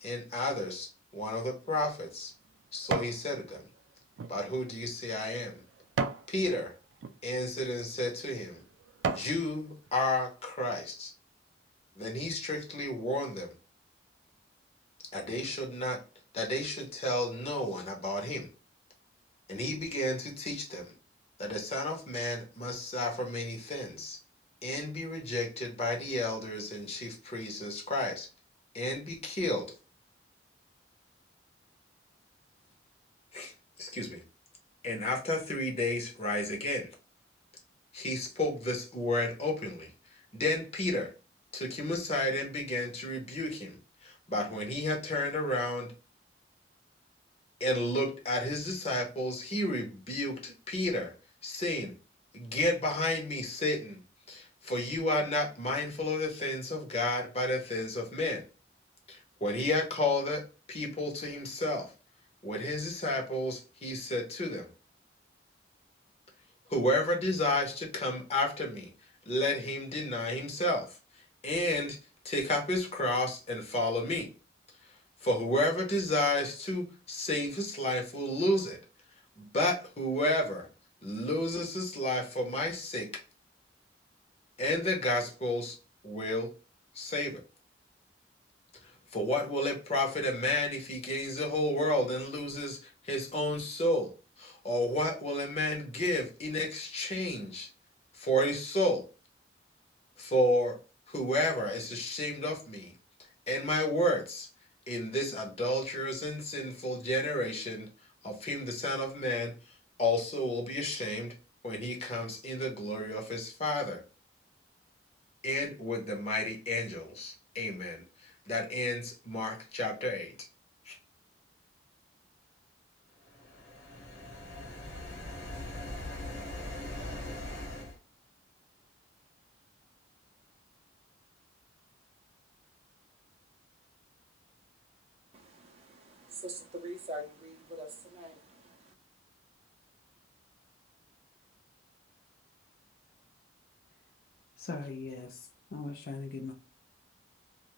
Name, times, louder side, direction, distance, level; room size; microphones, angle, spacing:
voice 1, 0.0-2.3 2.7-3.6 4.3-5.6 6.3-6.7 7.2-8.6 9.1-11.1 12.0-13.5 15.1-16.0 16.3-18.5 19.5-20.9 21.4-24.2 24.6-28.3 28.7-29.6 33.3-34.2 34.8-36.9 37.9-39.9 40.3-41.1 41.5-45.9 47.6-51.1 51.4-51.9 52.3-54.0 54.3-58.4 59.1-60.4 60.7-61.9 62.4-64.7 66.7-68.9 69.3-71.0 71.4-72.0 72.2-74.3 74.8-74.9 75.2-78.8 79.4-80.7 81.0-83.1 84.6-85.8 86.0-86.5 86.9-87.4 88.8-94.1 94.4-97.7 98.1-99.1 100.2-100.8 101.1-102.9 103.5-104.5 104.9-107.9 108.2-109.7 110.0-111.3 111.6-114.0 115.4-120.3 120.8-121.0, left 1 dB, 35° left, 0.8 m, -32 dB
sound 1, 1.6-3.2 3.7-6.3 6.9-7.2 7.8-8.0 8.5-9.4 9.9-10.0, right 4 dB, 85° right, 0.3 m, -36 dB
sound 2, 123.3-128.0, left 1 dB, 70° left, 1.0 m, -41 dB
voice 2, 135.3-138.9, right 1 dB, 35° right, 0.5 m, -44 dB
voice 3, 144.6-146.5, left 3 dB, 55° left, 0.4 m, -40 dB
2.5 x 2.3 x 3.0 m
head